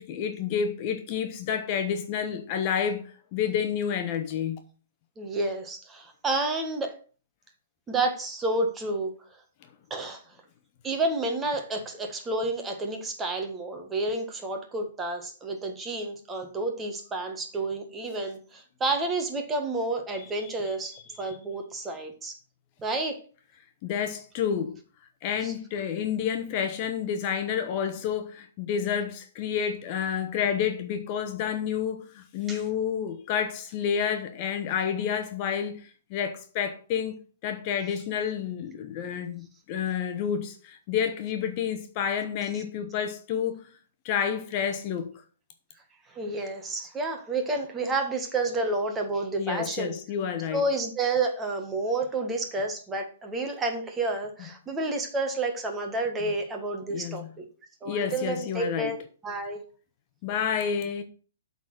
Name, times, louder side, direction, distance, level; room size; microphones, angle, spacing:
voice 1, 0.0-3.0 3.3-4.6 21.1-21.4 23.8-24.8 25.2-37.2 37.4-43.7 44.0-45.1 49.4-50.6 56.9-57.3 57.8-58.9 60.2-61.0, left 8 dB, 40° left, 1.1 m, -29 dB
voice 2, 5.2-6.9 7.9-9.1 9.9-10.2 10.8-22.3 22.8-23.2 25.4-25.5 32.5-32.6 46.1-49.9 50.5-57.5 57.8-59.0 59.2-59.6, right 2 dB, 15° right, 1.6 m, -30 dB
8.0 x 4.2 x 6.6 m
hypercardioid pair, 140°, 0 cm